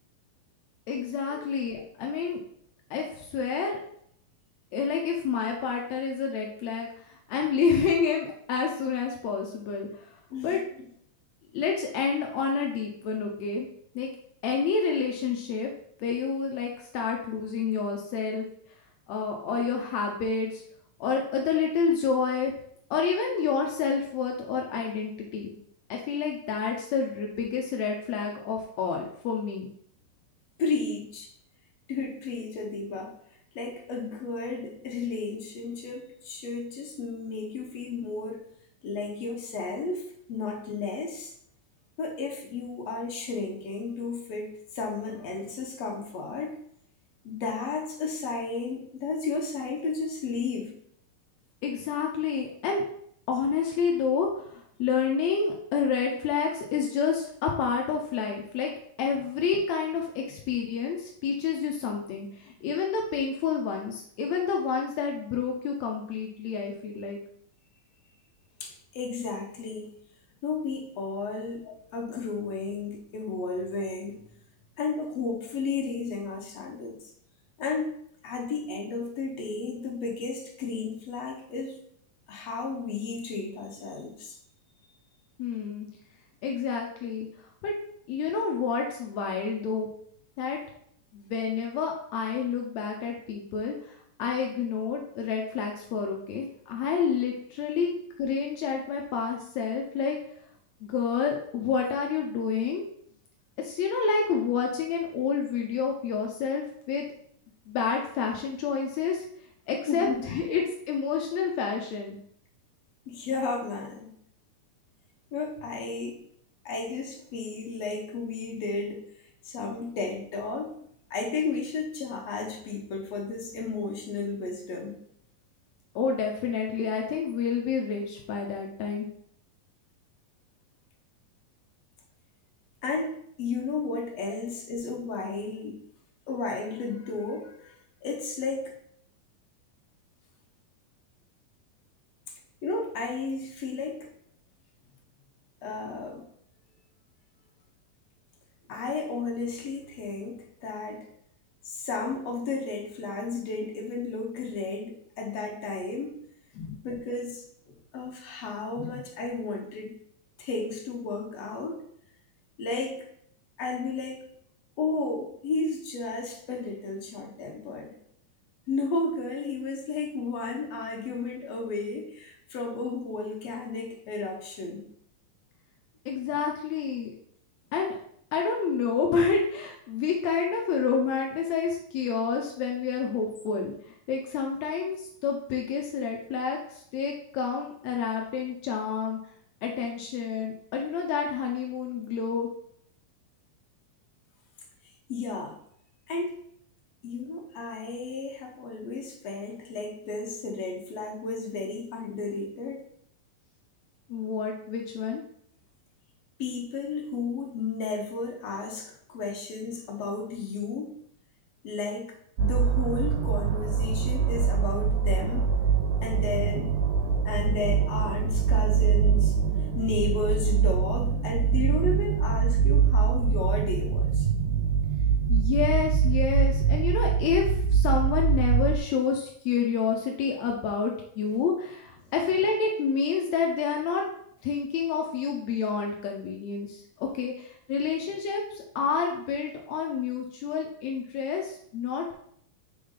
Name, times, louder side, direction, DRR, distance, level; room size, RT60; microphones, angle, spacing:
voice 1, 0.9-2.4 2.9-3.8 4.7-9.9 10.4-10.6 11.5-13.7 13.9-14.1 14.4-15.7 16.0-18.5 19.1-20.6 21.0-22.5 22.9-25.5 25.9-29.7 51.6-52.8 53.3-58.7 59.0-67.2 71.7-71.8 85.4-85.9 86.4-87.3 87.6-87.7 88.1-89.9 90.4-90.6 91.1-93.7 94.2-97.9 98.2-100.2 100.8-102.8 103.6-107.1 107.7-109.2 109.7-112.2 125.9-129.1 156.5-156.8 158.8-158.9 176.0-177.1 177.7-178.0 178.3-189.2 189.6-192.5 204.1-205.2 225.3-234.1 234.4-242.1, left 6 dB, 75° left, 1 dB, 1.6 m, -29 dB
voice 2, 30.6-31.3 31.9-33.1 33.6-38.5 38.8-41.3 42.0-46.6 47.2-50.7 68.6-69.9 70.4-74.2 74.8-77.0 77.6-77.9 78.2-81.8 82.3-84.4 109.9-110.3 113.1-114.1 115.3-116.2 116.7-119.0 119.4-120.7 121.1-125.0 132.8-135.8 136.3-137.8 138.0-138.7 142.6-144.1 145.6-146.2 148.7-151.1 151.7-156.2 156.8-160.0 160.4-161.8 162.6-163.1 163.6-164.3 164.8-168.0 168.7-174.9 195.1-195.6 196.1-196.4 197.0-202.8 206.4-211.0 211.6-215.5 216.0-216.7 217.3-219.4 219.8-224.3, left 4 dB, 60° left, 0 dB, 2.0 m, -33 dB
sound 1, 212.4-228.8, right 6 dB, 75° right, 2.5 m, -24 dB
5.1 x 4.3 x 5.6 m, 0.65 s
omnidirectional pair, 4.1 m